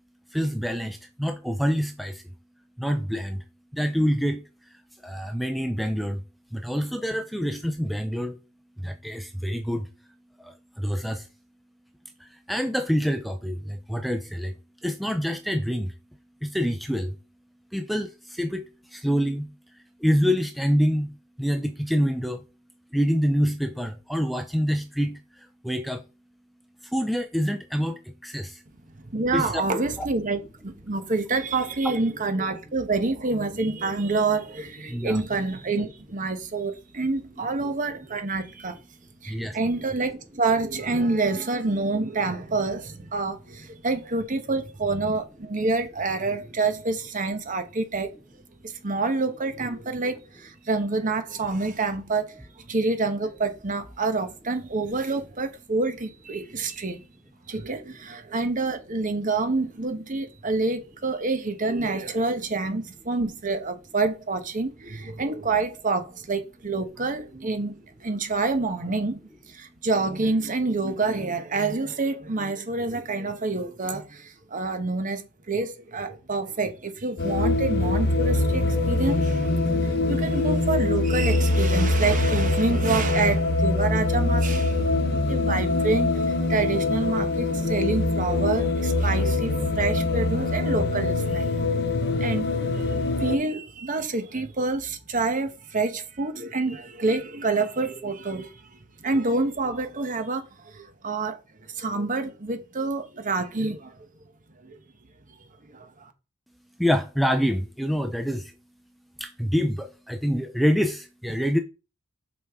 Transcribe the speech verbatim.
feels balanced, not overly spicy, not bland. That you will get uh, many in Bangalore. But also there are a few restaurants in Bangalore that taste very good uh, dosas. And the filter coffee, like what I'd say, like it's not just a drink, it's a ritual. People sip it slowly, usually standing near the kitchen window, reading the newspaper, or watching the street wake up. Food here isn't about excess. Yeah, It's about obviously, like uh, filter coffee in Karnataka, very famous in Bangalore, yeah, in Karn- in Mysore, and all over Karnataka. yes, And uh, like church and lesser known temples, uh, like beautiful colonial era church with science architect, small local temple like Ranganath Swami Temple, Shri Rangapatna are often overlooked but hold deep history. ठीक है and uh, Lingam Buddhi like uh, a hidden natural gems from fr- upward watching and quiet walks like local in enjoy morning joggings and yoga here. As you said, Mysore is a kind of a yoga uh, known as place uh, perfect. If you want a non-touristy experience, you can go for local experience like evening walk at Devaraja Market, a vibrant traditional market selling flower, spicy, fresh produce and local snacks. And feel the city pulse, try fresh foods and click colorful photos. And don't forget to have a uh, sambar with the ragi. yeah, ragi. You know that is deep. I think reddish. Yeah, reddish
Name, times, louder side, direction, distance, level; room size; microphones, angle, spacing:
voice 1, 0.3-2.2 2.8-3.4 3.7-4.4 5.0-6.2 6.5-8.4 8.8-9.9 10.4-11.3 12.2-14.5 14.8-15.9 16.4-17.2 17.7-19.5 20.0-21.1 21.4-22.4 22.9-26.0 26.9-28.6 29.3-29.6 34.9-35.2 39.3-39.6 106.8-108.5 109.2-111.6, equal, ahead, 0.5 m, -26 dB
voice 2, 29.1-38.8 39.2-48.1 48.6-57.0 57.5-69.2 69.5-84.8 85.3-91.5 92.2-101.4 101.7-103.9 104.6-104.8 105.6-106.1, right 3 dB, 40° right, 1.1 m, -27 dB
sound 1, 77.2-93.4, left 2 dB, 55° left, 1.0 m, -24 dB
7.5 x 5.3 x 3.6 m
head